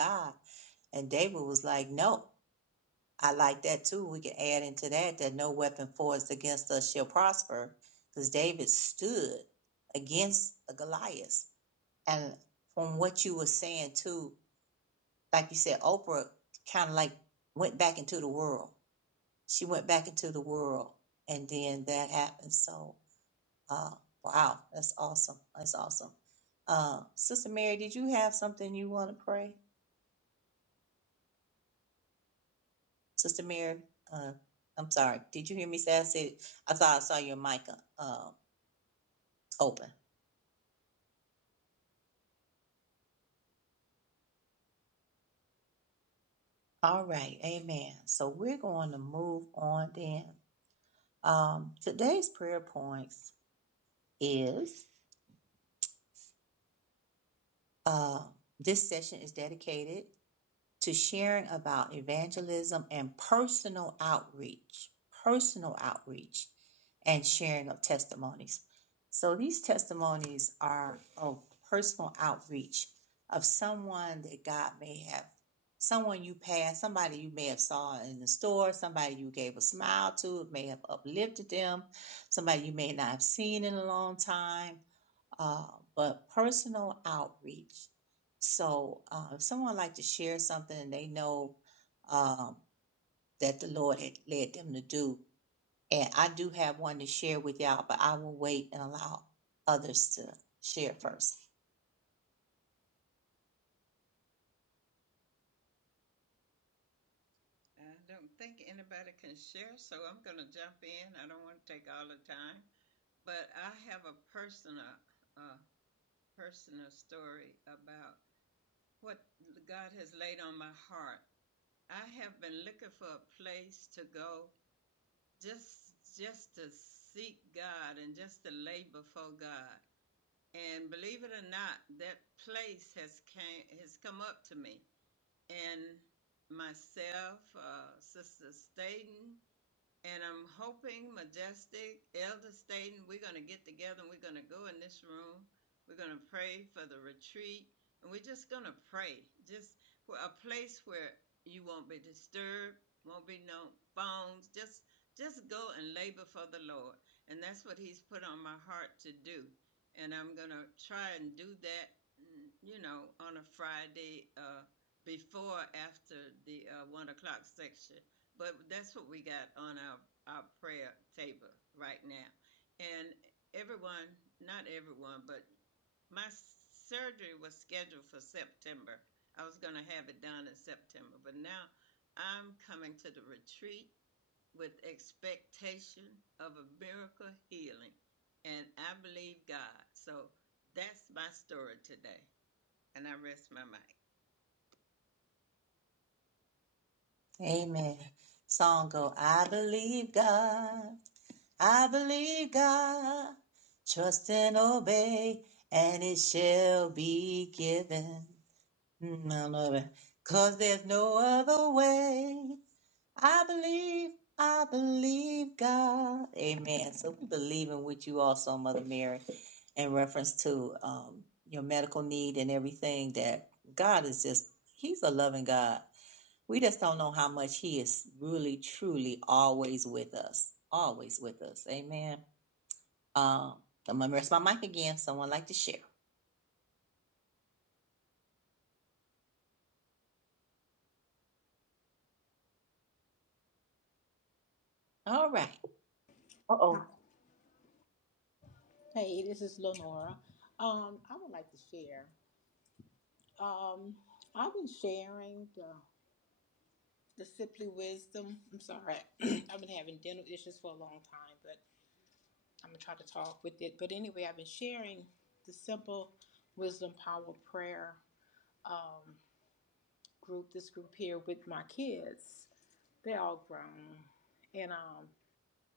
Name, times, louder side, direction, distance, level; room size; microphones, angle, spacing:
voice 1, 0.0-2.2 3.2-7.7 8.2-9.4 9.9-11.4 12.1-12.4 12.8-14.3 15.3-16.3 16.7-17.1 17.6-18.7 19.5-20.9 21.3-22.9 23.7-24.0 24.2-26.1 26.7-29.5 33.2-33.8 34.1-34.3 34.8-38.3 39.6-39.9 46.8-50.3 51.2-53.1 54.2-54.8 57.9-58.3 58.6-60.0 60.8-64.9 65.1-66.5 67.1-68.6 69.1-71.4 71.7-72.9 73.3-75.3 75.8-84.8 85.4-85.7 86.0-87.9 88.4-91.5 92.1-92.5 93.4-95.2 95.9-99.2 99.7-100.3 100.6-101.3 197.4-198.1 198.5-201.0 201.6-203.4 203.9-205.4 205.7-208.3 209.0-209.9 210.3-212.6 213.2-214.1 214.4-223.4 223.8-224.4 224.8-226.2 226.5-230.4 230.7-232.2 233.1-233.6 233.9-235.8 245.1-245.5 246.5-246.8, right 6 dB, 30° right, 0.3 m, -33 dB
voice 2, 107.8-112.6 113.3-115.0 115.4-115.6 116.4-118.2 119.0-121.2 121.9-124.5 125.4-125.8 126.1-129.8 130.5-134.8 135.5-136.0 136.5-139.4 140.0-145.5 145.9-147.6 148.0-151.2 151.5-152.8 153.0-159.5 159.9-161.9 162.2-164.7 165.1-168.0 168.3-173.2 173.5-175.5 176.1-176.5 176.8-179.0 179.3-181.9 182.2-183.9 184.5-187.9 188.4-190.3 190.7-192.3 192.9-193.9, right 7 dB, 90° right, 0.5 m, -48 dB
voice 3, 246.1-246.4 246.7-246.8 248.4-252.1 253.4-255.8 257.2-261.6 262.6-265.1 265.4-266.1 266.6-268.0 268.6-269.2 270.2-272.4 273.0-274.1 274.5-275.1, left 4 dB, 35° left, 0.4 m, -42 dB
9.0 x 5.8 x 5.1 m
head